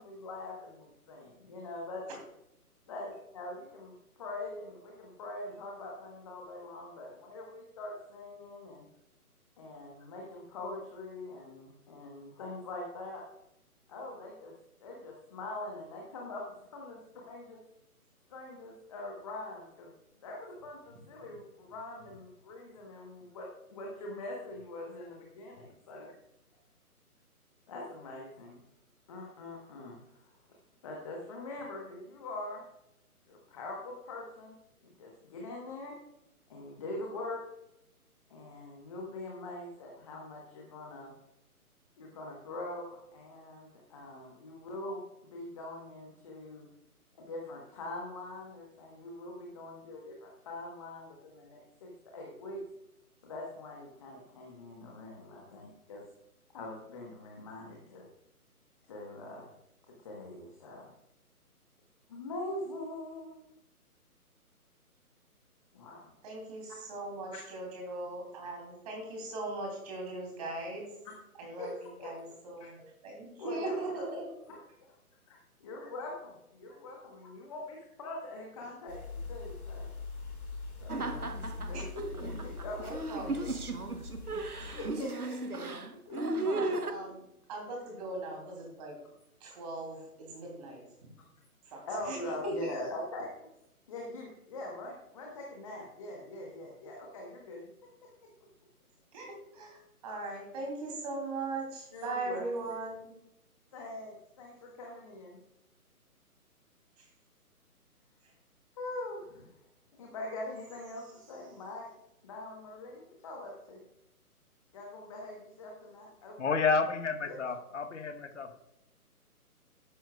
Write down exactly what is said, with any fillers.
We laugh and we sing, you know, that's, that, you know, you can pray and we can pray and talk about things all day long, but whenever we start singing and, and making poetry and, and things like that, oh, they just, they're just smiling and they come up with some of the strangest, strangest uh, rhymes, because there was a bunch of silly rhyme and reason and what, what your message was in the beginning, so that's amazing. Mm-mm-mm. But just remember who you are. You're a powerful person. You just get in there and you do the work, and you'll be amazed at how much you're gonna you're gonna grow, and um, you will be going into a different timeline. They're saying you will be going to a different timeline within the next six to eight weeks. So that's why you kind of came in the room, I think, because I was being reminded to to uh, to tell you. So amazing! Wow. Thank you so much, Jojo, and thank you so much, Jojo's guys. I love you guys so much. Thank you. You're welcome. You're welcome. And you won't be surprised at who contacts you too. So. It was short. um, I've got to go now because it's like twelve. It's midnight. Oh yeah. Okay. Yeah, you, yeah, right. Right, take a nap. Yeah, yeah, yeah, yeah. Okay, you're good. All right. Thank you so much. Bye, everyone. Thanks. Thanks for coming in. Whew. Anybody got anything else to say? Mike, Don, Marie, what's all up to? Y'all gonna behave yourself tonight? Okay. Oh yeah, I'll behave myself. I'll behave myself.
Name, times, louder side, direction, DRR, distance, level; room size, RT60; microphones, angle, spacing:
voice 1, 0.0-2.1 2.9-8.9 9.6-13.2 13.9-14.5 14.8-16.4 16.7-17.6 18.3-19.9 20.2-26.1 27.7-28.6 29.1-30.4 30.8-32.6 33.3-36.0 36.5-37.4 38.3-41.1 42.0-46.7 47.2-52.6 53.2-56.0 56.5-58.1 58.8-59.5 60.0-60.9 62.1-63.4 65.7-66.1 71.0-71.1 71.6-72.1 72.6-72.7 73.4-74.0 74.5-74.9 75.3-79.9 80.8-81.8 82.4-82.9 84.8-85.7 86.1-86.7 87.0-87.1 91.9-93.3 93.9-97.7 101.9-102.4 103.7-105.4 108.8-109.5 110.0-111.9 112.2-113.8 114.7-116.4 117.2-117.4, left 2 dB, 20° left, -1 dB, 1.2 m, -43 dB
voice 2, 66.2-70.9 71.4-74.3 81.7-82.4 82.8-83.5 84.6-84.7 86.8-89.0 89.4-90.8 91.7-92.2 92.4-92.7 99.1-103.1 107.0-107.1, right 2 dB, 25° right, 0 dB, 2.9 m, -39 dB
sound 1, 78.9-84.9, left 3 dB, 70° left, 2.1 m, -42 dB
sound 2, 80.9-86.9, right 2 dB, 75° right, 1.2 m, -35 dB
voice 3, 116.4-118.6, left 4 dB, 50° left, 9 dB, 1.1 m, -30 dB
12.5 x 10.5 x 2.3 m, 0.84 s
figure-of-eight pair, 140°, 45 cm